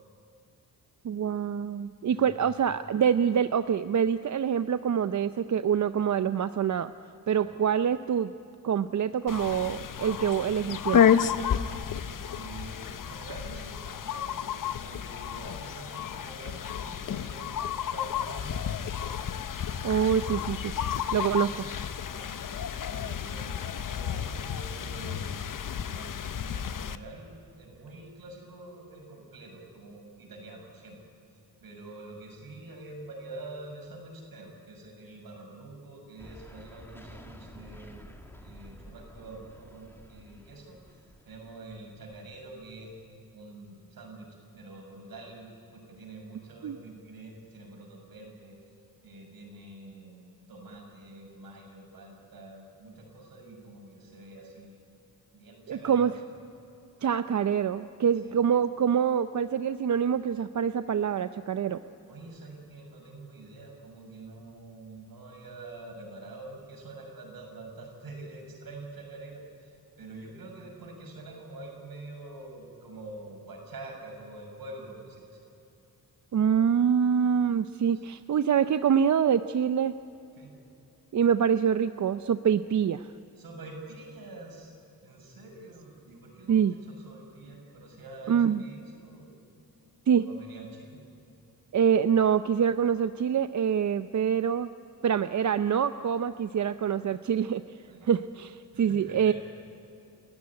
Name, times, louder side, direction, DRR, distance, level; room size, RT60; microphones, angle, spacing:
voice 1, 1.0-6.9 7.3-8.3 8.6-11.0 19.8-20.7 21.1-21.5 46.6-46.8 55.7-56.1 57.0-61.8 76.3-79.9 81.1-83.1 86.5-86.7 88.3-88.6 90.1-90.2 91.7-94.7 95.0-97.6 98.0-99.3, right 8 dB, 50° right, 11 dB, 0.6 m, -25 dB
voice 2, 2.1-2.4 7.3-7.5 12.1-19.2 20.0-20.4 21.0-21.6 22.1-22.4 22.9-25.5 25.8-31.0 31.6-38.0 38.4-42.9 43.3-48.6 49.0-54.8 55.3-56.4 58.2-58.3 62.1-75.4 77.9-78.0 80.4-80.5 83.4-84.7 85.0-89.5 90.2-91.0 97.8-98.1 98.7-99.3, right 2 dB, 70° right, 1 dB, 6.6 m, -46 dB
sound 1, 9.3-27.0, left 8 dB, 60° left, 1.0 m, -31 dB
sound 2, 36.2-43.2, equal, 5° left, 2.4 m, -51 dB
29.0 x 14.5 x 9.6 m, 2.8 s
cardioid pair, 85°, 36 cm